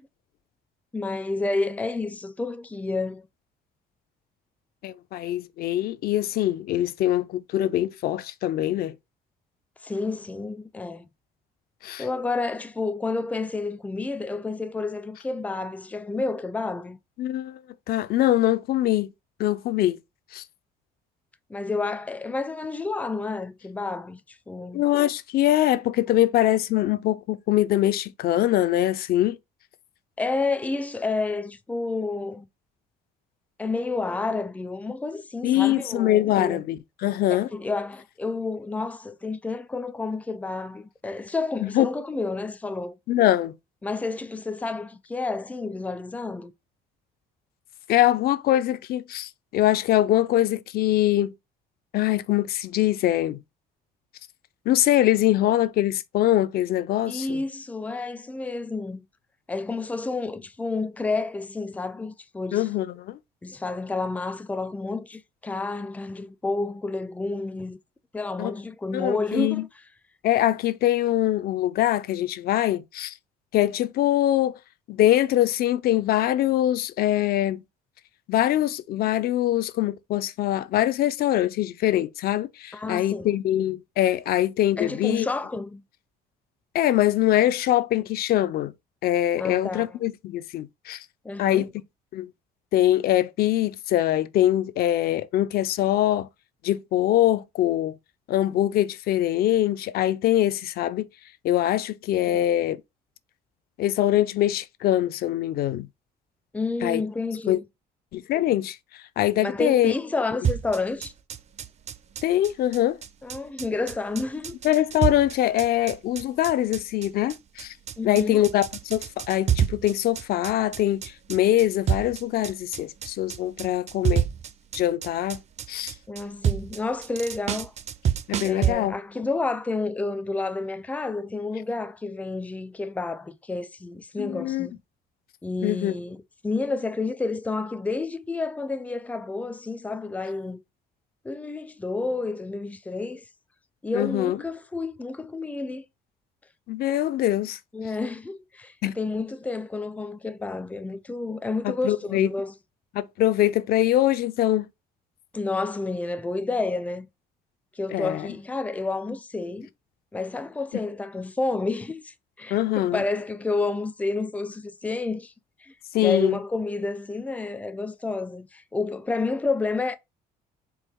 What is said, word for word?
Mas é, é isso, Turquia. É um país bem. E assim, eles têm uma cultura bem forte também, né? Sim, sim, é. Eu agora, tipo, quando eu pensei em comida, eu pensei, por exemplo, kebab. Você já comeu kebab? Ah, tá. Não, não comi. Não comi. Mas eu a- é mais ou menos de lá, não é? Kebab, tipo. Eu acho que é, porque também parece um um pouco comida mexicana, né? Assim. É isso, é tipo. É meio árabe, uma coisa assim, sabe? Isso, meio O, o, árabe. é Aham. porque eu, eu, nossa, tem tempo que eu não como kebab. É, você, já, come- você nunca comeu, né? Você falou. Não. Mas você, tipo, você sabe o que que é, assim, visualizando? É alguma coisa que. Eu acho que é alguma coisa que. Ai, como que se diz? É. Não sei, eles enrolam aqueles pão, aqueles negócios. Isso, é isso mesmo. É como se fosse um, tipo, um crepe, assim, sabe? Tipo, eles, Uhum. eles fazem aquela massa, colocam um monte de carne, carne de porco, legumes, sei lá, um monte de coisa, Não, molho. aqui, é, aqui tem um, um lugar que a gente vai, que é tipo, dentro, assim, tem vários, é, vários, vários, como que eu posso falar? Vários restaurantes diferentes, sabe? Ah, Aí sim. tem, é, aí tem É tipo um bebida, shopping? é, mas não é shopping que chama, é, Ah, é outra tá. coisinha, assim. Aí Aham. tem, tem é, pizza, e tem é, um que é só de porco, hambúrguer diferente. Aí tem esse, sabe? Eu acho que é restaurante mexicano, se eu não me engano. Hum, Aí tem as coisas entendi. diferentes. Aí deve Mas tem ter. pizza lá nesse restaurante? Tem, aham. Ah, engraçado. É restaurante, é, é os lugares assim, né? Aí tem Uhum. lugar para sofá, aí tipo tem sofá, tem mesa, vários lugares assim, as pessoas vão para comer, jantar, Ah, sim. Nossa, que legal. é bem É, legal. aqui do lado tem um, eu, do lado da minha casa tem um lugar que vende kebab, que é esse, esse negócio, né? Hum, uhum. E, menina, você acredita? Eles estão aqui desde que a pandemia acabou, assim, sabe? Lá em dois mil e vinte e dois, dois mil e vinte e três. E vinte e três. E eu Uhum. nunca fui, nunca comi ali. Meu Deus. É, tem muito tempo que eu não como kebab. É muito, é muito gostoso. Eu Aproveita, gosto. aproveita para ir hoje, então. Nossa, menina, boa ideia, né? Que eu tô É. aqui. Cara, eu almocei, mas sabe quando você ainda tá com fome? Uhum. Parece que o que eu almocei não foi o suficiente. E aí Sim. uma comida assim, né, é gostosa. O, pra mim o problema é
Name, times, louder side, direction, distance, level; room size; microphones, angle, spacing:
voice 1, 0.9-3.3 9.8-11.1 12.0-17.0 21.5-24.2 24.5-24.8 30.2-32.5 33.6-36.6 37.5-42.9 43.8-46.5 57.1-59.0 59.5-62.7 63.4-67.8 68.1-69.7 82.7-83.3 84.8-85.8 89.4-90.0 91.2-91.7 106.5-107.7 109.4-111.1 113.2-114.6 118.0-118.5 126.1-127.7 128.4-134.8 135.4-140.6 141.2-143.2 143.8-145.9 147.7-152.5 155.3-157.1 157.8-159.7 160.1-165.3 165.6-170.0, left 3 dB, 10° left, 0.4 m, -30 dB
voice 2, 4.8-8.9 11.8-12.1 17.2-17.6 17.9-19.1 19.4-20.0 20.3-20.4 24.7-29.4 35.4-37.5 41.6-41.9 43.1-43.5 47.9-51.3 51.9-53.4 54.7-57.4 62.5-63.2 68.4-68.5 68.9-69.6 70.2-73.1 73.5-74.6 74.9-77.6 78.3-85.3 86.7-88.7 89.0-91.0 91.4-91.7 92.1-92.3 92.7-96.3 96.6-98.0 98.3-101.1 101.4-102.8 103.8-105.9 106.8-107.0 107.5-107.6 108.1-108.8 109.2-109.9 112.2-113.0 114.6-117.7 118.0-124.3 124.7-125.4 125.7-125.9 128.3-128.9 134.2-134.7 135.6-135.9 143.9-144.4 146.7-147.6 148.8-149.0 151.6-152.3 152.9-154.7 157.9-158.3 162.5-163.0 165.9-166.4, left 13 dB, 65° left, 0.5 m, -23 dB
sound 1, 110.4-128.7, right 9 dB, 40° right, 0.5 m, -28 dB
4.6 x 3.0 x 3.5 m
cardioid pair, 110°, 17 cm